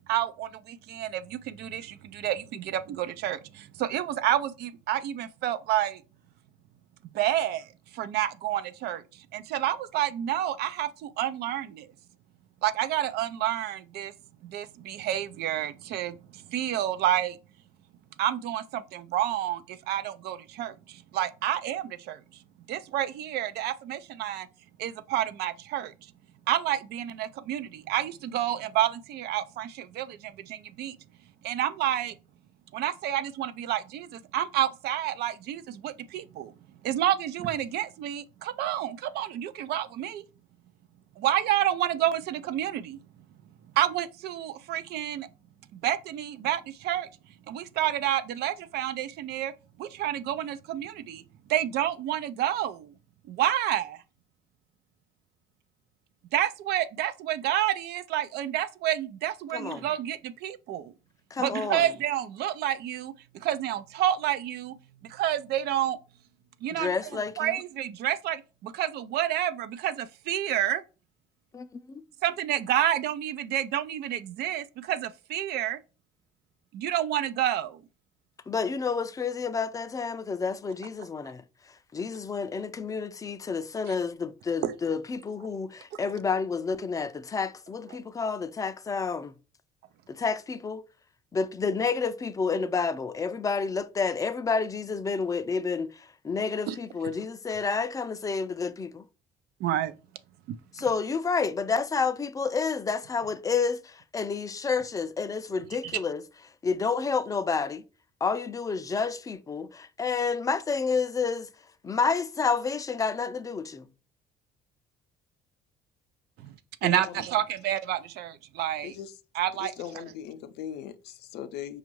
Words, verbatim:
out on the weekend. If you can do this, you can do that. You can get up and go to church. So it was, I was, I even felt like bad for not going to church until I was like, no, I have to unlearn this. Like, I got to unlearn this, this behavior to feel like I'm doing something wrong if I don't go to church. Like, I am the church. This right here, the affirmation line, is a part of my church. I like being in a community. I used to go and volunteer out Friendship Village in Virginia Beach. And I'm like, when I say I just want to be like Jesus, I'm outside like Jesus with the people. As long as you ain't against me, come on, come on. You can rock with me. Why y'all don't want to go into the community? I went to freaking Bethany Baptist Church, and we started out the Legend Foundation there. We trying to go in this community. They don't want to go. Why? That's where that's where God is, like, and that's where that's where you go get the people. Come but because on. They don't look like you, because they don't talk like you, because they don't, you know, dress like crazy, they dress like, because of whatever, because of fear, mm-hmm. something that God don't even that don't even exist, because of fear, you don't want to go. But you know what's crazy about that time? Because that's where Jesus went at. Jesus went in the community to the sinners, the, the the people who everybody was looking at, the tax, what do people call the tax, um, the tax people, the the negative people in the Bible. Everybody looked at, everybody Jesus been with, they've been negative people. And Jesus said, I ain't come to save the good people. Right. So you're right, but that's how people is. That's how it is in these churches, and it's ridiculous. You don't help nobody. All you do is judge people. And my thing is, is my salvation got nothing to do with you. And I'm not talking bad about the church. Like, just, I like just don't want to be inconvenienced. So they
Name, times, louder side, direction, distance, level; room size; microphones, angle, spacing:
voice 1, 0.1-6.0 7.1-11.9 12.6-14.1 14.4-17.4 18.2-22.2 22.7-24.5 24.8-25.9 26.5-31.0 31.4-32.1 32.7-36.5 36.8-40.2 41.2-43.0 43.8-45.3 45.7-47.1 47.5-49.5 49.8-51.2 51.5-52.9 53.3-54.0 56.3-60.9 61.4-64.7 65.0-66.0 66.6-66.9 67.4-70.8 72.2-75.8 76.7-77.8 84.6-84.8 96.7-96.8 99.6-99.9 100.5-100.6 105.8-105.9 116.4-116.5 116.8-118.9 119.3-120.0, right 12 dB, 75° right, 0.4 m, -29 dB
voice 2, 59.5-59.8 61.3-61.9 66.7-67.5 71.5-72.0 78.5-81.4 81.9-89.3 90.1-90.8 91.3-99.0 100.7-106.2 106.6-107.8 108.2-111.5 111.8-113.9, left 5 dB, 20° left, 0.3 m, -29 dB
voice 3, 116.8-117.2 118.8-119.1 119.5-121.8, left 10 dB, 80° left, 0.5 m, -39 dB
5.1 x 2.4 x 2.9 m
cardioid pair, 110°, 17 cm